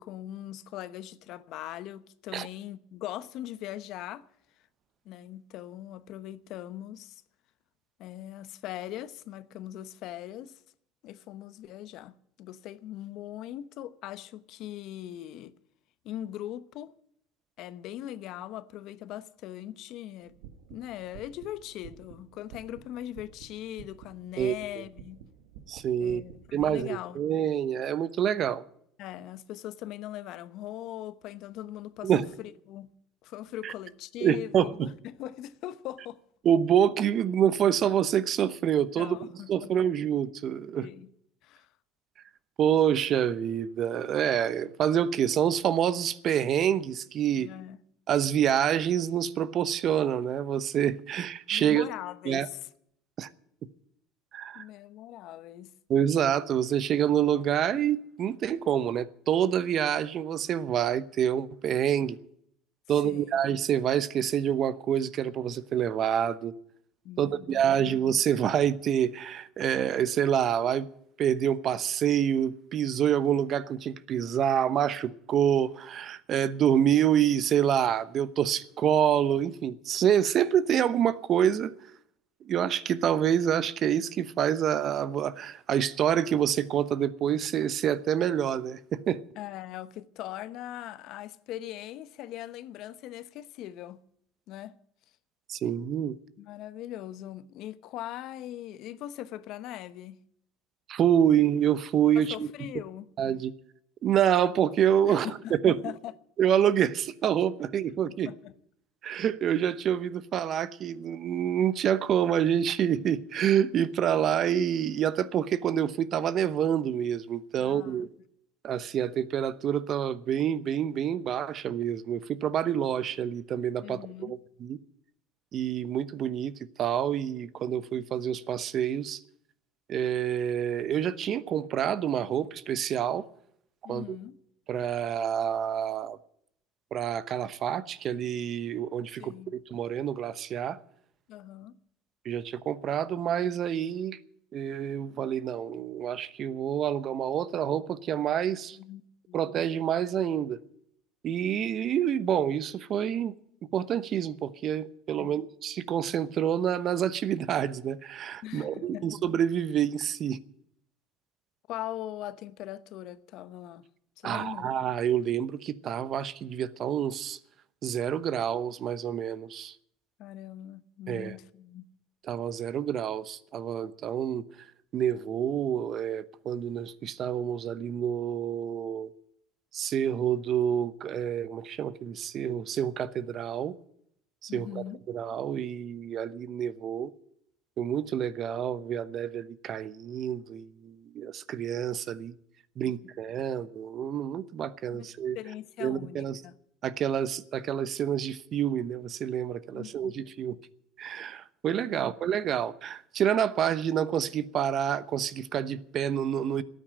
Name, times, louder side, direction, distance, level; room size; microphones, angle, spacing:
voice 1, 0.0-4.2 5.0-7.2 8.0-10.6 11.0-15.5 16.0-16.9 17.6-20.3 20.7-25.2 26.0-27.2 29.0-32.9 33.2-36.2 39.0-39.7 40.7-41.1 41.4-41.7 47.4-47.8 51.5-52.7 54.5-55.7 63.0-63.4 67.0-67.9 89.4-94.0 94.5-94.7 96.4-100.2 102.1-103.1 105.0-106.1 108.2-108.5 117.6-118.0 123.8-124.4 133.8-134.4 139.2-139.5 141.3-141.8 148.7-149.0 149.3-149.4 155.2-155.4 158.4-159.0 161.7-163.8 164.2-164.7 170.2-171.8 184.5-185.0 192.8-192.9 194.9-195.1 195.3-196.6 199.7-200.3 201.9-202.1, left 13 dB, 65° left, 0.9 m, -41 dB
sound 1, 20.2-26.8, right 8 dB, 85° right, 1.4 m, -51 dB
voice 2, 25.7-26.2 26.5-28.6 32.0-32.3 33.6-33.7 34.2-34.9 36.4-39.2 39.5-40.9 42.6-47.5 48.1-51.9 52.3-52.5 53.2-53.3 54.3-54.6 55.9-62.2 62.9-66.5 67.2-70.9 71.2-81.7 82.4-89.2 95.5-96.2 100.9-102.5 103.2-103.5 104.0-105.8 106.4-108.3 109.0-118.1 118.6-124.8 125.5-126.5 126.8-129.2 129.9-133.3 133.9-134.2 134.7-136.2 136.9-140.8 142.2-144.2 144.5-148.8 149.3-150.6 151.2-153.3 153.7-160.4 164.2-167.4 167.8-169.7 171.1-171.3 172.3-174.4 174.9-179.1 179.7-183.7 184.4-187.1 187.8-192.3 192.8-195.4 195.8-196.4 196.8-200.6 201.0-206.6, right 9 dB, 50° right, 0.9 m, -27 dB
13.5 x 9.2 x 9.9 m
supercardioid pair, 85°, 0 cm